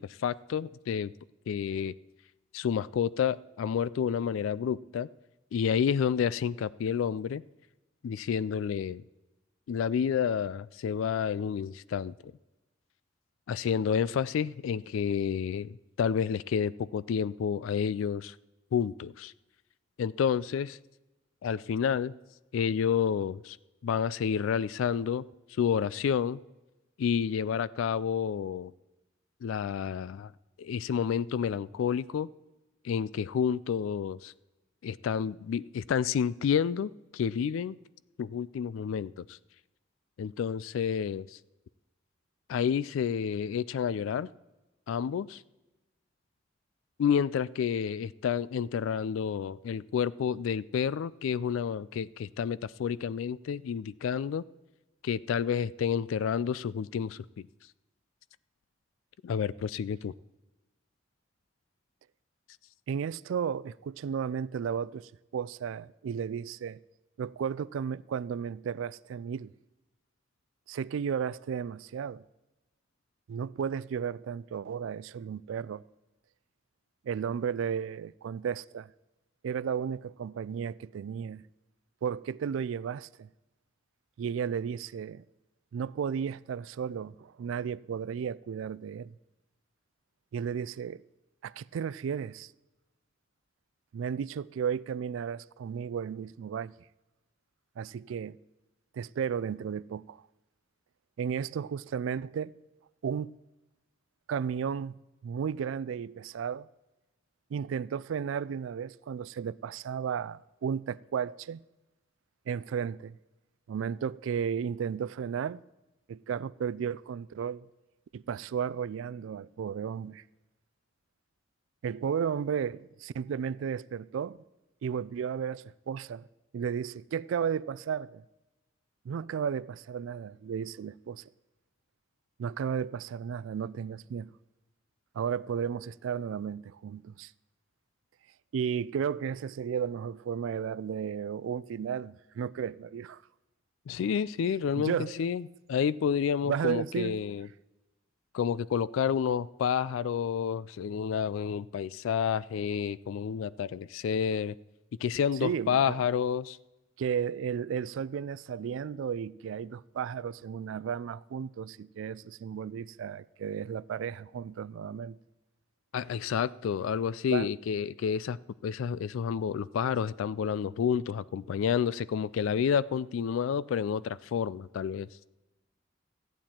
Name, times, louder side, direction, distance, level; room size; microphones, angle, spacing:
voice 1, 0.2-1.1 1.5-1.9 2.5-5.1 5.5-7.4 8.0-9.0 9.7-12.1 13.5-18.3 18.7-19.3 20.0-20.8 21.4-22.1 22.5-23.6 23.8-25.2 25.6-26.4 27.0-28.7 29.4-30.3 30.6-32.3 32.8-34.3 34.8-37.8 38.2-39.4 40.2-41.3 42.5-44.3 44.9-45.4 47.0-54.4 55.0-57.3 59.2-60.1 143.9-145.4 145.7-147.5 148.3-154.5 155.0-156.6 165.9-175.1, left 7 dB, 85° left, 0.3 m, -29 dB
voice 2, 62.9-66.8 67.2-69.5 70.7-72.2 73.3-75.8 77.0-78.9 79.4-81.4 82.0-83.3 84.2-85.2 85.7-89.1 90.3-91.0 91.4-92.5 93.9-96.7 97.8-98.4 98.9-100.2 101.2-102.6 103.0-103.3 104.3-106.7 107.5-111.6 112.5-113.2 113.7-115.6 116.1-117.7 118.1-120.2 121.8-124.4 124.8-126.3 126.5-128.2 129.0-131.2 132.4-134.3 135.1-137.3 138.5-143.2 144.8-145.2 146.4-147.2 155.4-156.0 157.0-165.2 167.3-167.5, right 7 dB, 75° right, 0.3 m, -34 dB
14.0 x 9.1 x 4.4 m
head